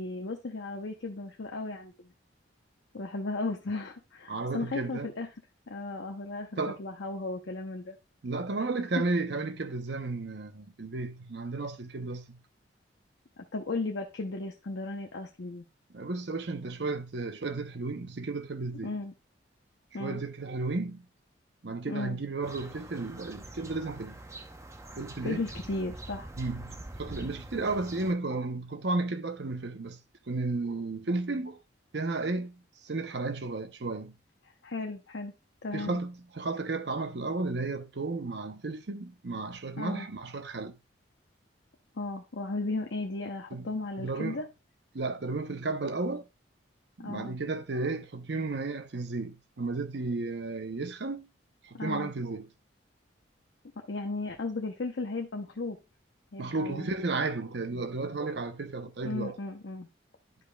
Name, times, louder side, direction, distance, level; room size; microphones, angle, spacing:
voice 1, 0.0-2.1 2.9-5.3 5.7-8.0 9.0-9.1 13.5-15.6 18.8-19.1 19.9-20.2 21.9-22.2 25.2-26.3 34.6-35.3 35.6-36.0 39.8-40.1 41.9-44.5 47.0-47.4 51.7-52.1 53.9-55.8 56.3-56.9 59.0-59.9, left 3 dB, 70° left, 0.7 m, -35 dB
voice 2, 4.3-5.1 6.6-6.8 8.2-12.4 15.9-18.9 20.0-21.0 21.6-24.2 25.0-25.4 26.3-30.0 30.3-31.6 31.9-34.1 35.7-40.7 43.5-43.7 44.0-44.4 44.9-46.3 47.0-51.3 51.6-52.5 56.4-59.4, right 3 dB, 60° right, 0.7 m, -33 dB
sound 1, 22.4-28.1, right 1 dB, 15° right, 0.7 m, -44 dB
11.0 x 5.1 x 2.2 m
head